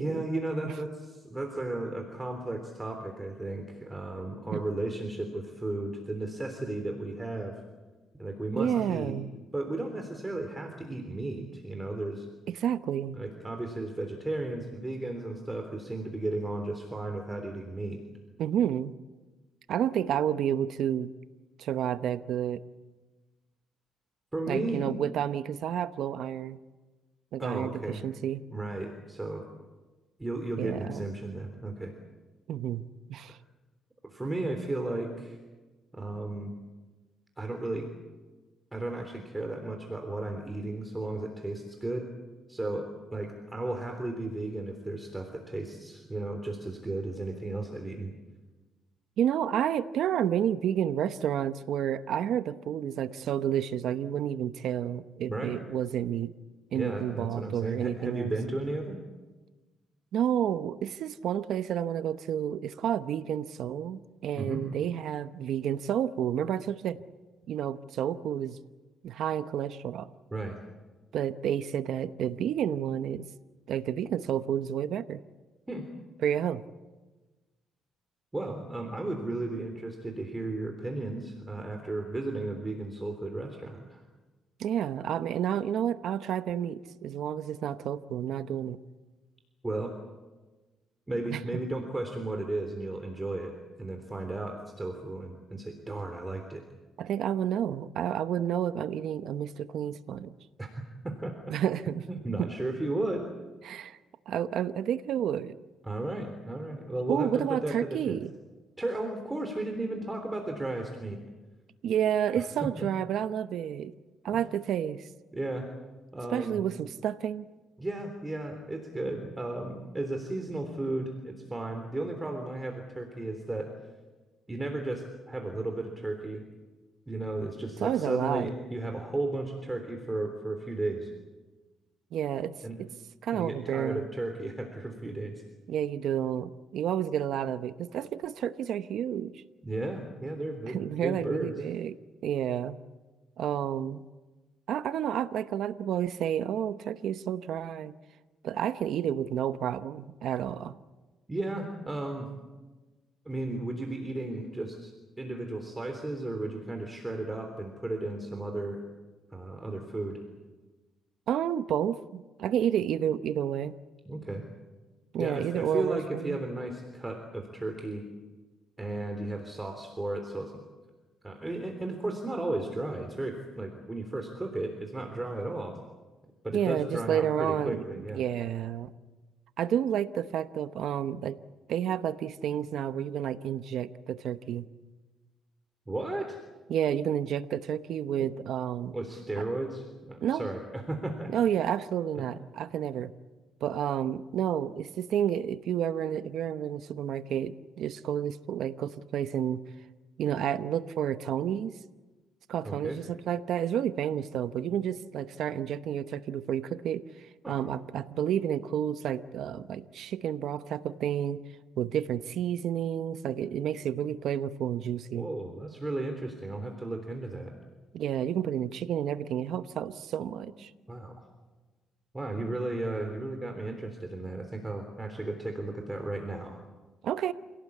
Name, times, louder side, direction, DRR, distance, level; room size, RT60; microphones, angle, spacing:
voice 1, 0.0-7.5 8.1-9.1 9.5-12.3 13.1-18.0 24.3-24.8 27.4-28.0 28.5-29.5 30.2-31.9 34.0-35.4 35.9-36.5 37.4-37.9 38.7-42.1 42.5-48.1 55.3-55.6 56.7-59.0 64.4-64.6 70.3-70.6 75.7-75.8 78.3-84.0 89.6-89.9 91.1-93.5 93.8-96.6 100.6-100.7 101.0-101.5 101.9-103.3 105.8-108.2 108.8-111.2 112.3-112.7 114.3-114.4 115.3-115.7 116.1-116.6 117.8-123.7 124.5-126.5 127.1-131.1 132.6-132.8 133.3-135.4 139.6-141.5 151.3-152.3 153.2-158.8 159.3-160.2 164.0-164.4 165.2-168.0 168.8-170.5 171.2-175.8 176.4-178.2 185.9-186.4 188.2-188.3 188.9-191.3 192.1-192.3 202.6-203.0 207.4-207.6 215.1-217.5 220.9-221.1 222.1-226.6, right 2 dB, 15° right, 4 dB, 3.5 m, -34 dB
voice 2, 8.5-9.3 12.5-13.2 18.4-18.9 19.7-21.1 21.6-22.6 24.5-26.6 27.3-28.4 30.6-31.0 32.5-32.8 33.1-33.4 49.2-56.3 56.7-58.3 60.1-67.0 67.5-68.6 69.0-70.1 71.1-73.3 73.7-75.2 76.2-76.6 84.6-88.8 91.3-91.4 97.0-100.3 101.5-102.0 102.4-102.5 103.6-104.0 104.3-105.6 107.1-108.3 111.8-113.9 114.2-115.1 116.3-117.5 127.8-128.5 132.1-132.5 132.8-132.9 133.2-134.0 135.7-139.4 140.7-141.9 142.2-142.8 143.4-144.0 144.7-147.9 148.4-150.8 161.3-163.8 165.1-166.4 176.5-177.8 178.1-178.9 179.6-181.4 181.7-184.7 186.7-188.9 190.2-190.5 191.3-193.1 193.6-199.6 200.2-201.7 202.5-207.1 207.5-211.4 211.8-215.3 217.9-220.7 227.0-227.3, right 9 dB, 75° right, 12 dB, 0.9 m, -30 dB
27.5 x 17.5 x 8.5 m, 1.2 s
cardioid pair, 90°, 0 cm